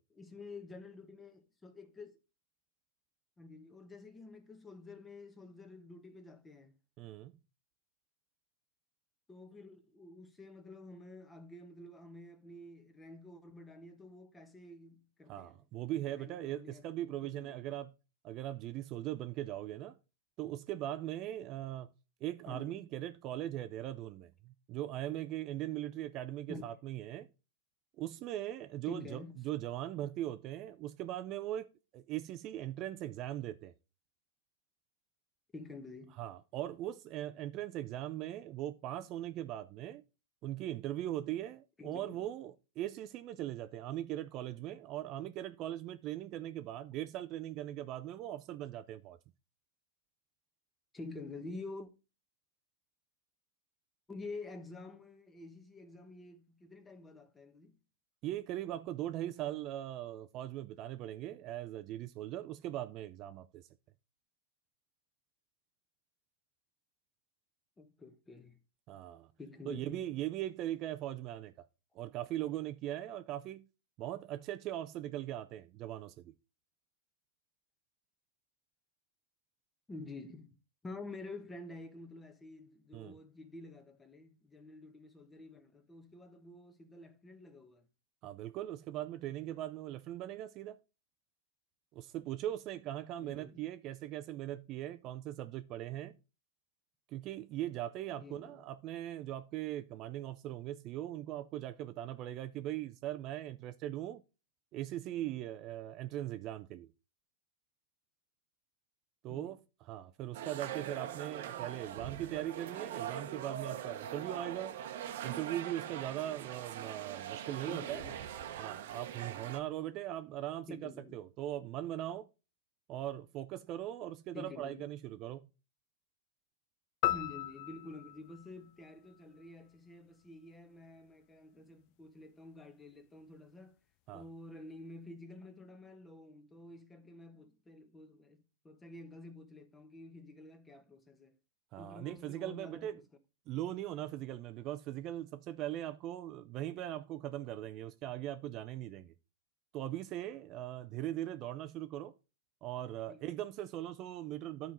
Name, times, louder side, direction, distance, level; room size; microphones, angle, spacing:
voice 1, 0.1-2.2 3.4-6.7 9.3-15.6 16.2-16.9 17.2-17.7 22.5-22.9 26.5-26.6 28.8-29.4 35.5-36.2 41.8-42.3 50.9-51.9 54.1-57.8 67.8-68.6 69.4-70.0 79.9-80.6 80.8-87.9 93.2-93.6 98.2-98.6 109.3-109.5 110.9-111.4 117.7-118.2 120.7-121.2 124.3-124.9 127.1-133.8 134.1-141.3 141.8-143.0 153.1-153.2, left 2 dB, 15° left, 1.2 m, -49 dB
voice 2, 7.0-7.3 15.3-17.9 18.2-20.0 20.4-21.9 22.2-27.3 28.0-33.7 36.2-40.0 40.4-49.2 58.2-63.6 68.9-69.3 69.7-71.5 71.9-73.6 74.0-76.3 82.9-83.2 88.2-90.8 92.0-96.1 97.1-104.2 104.7-106.9 109.2-109.6 109.9-114.8 115.2-118.0 118.6-122.3 122.9-125.5 134.1-134.3 141.7-143.0 143.5-149.1 149.7-152.1 152.6-154.7, right 13 dB, 40° right, 0.5 m, -40 dB
sound 1, 110.3-119.6, right 10 dB, 65° right, 0.9 m, -42 dB
sound 2, 127.0-129.5, left 14 dB, 50° left, 0.4 m, -37 dB
11.0 x 4.4 x 3.9 m
hypercardioid pair, 115°, 0 cm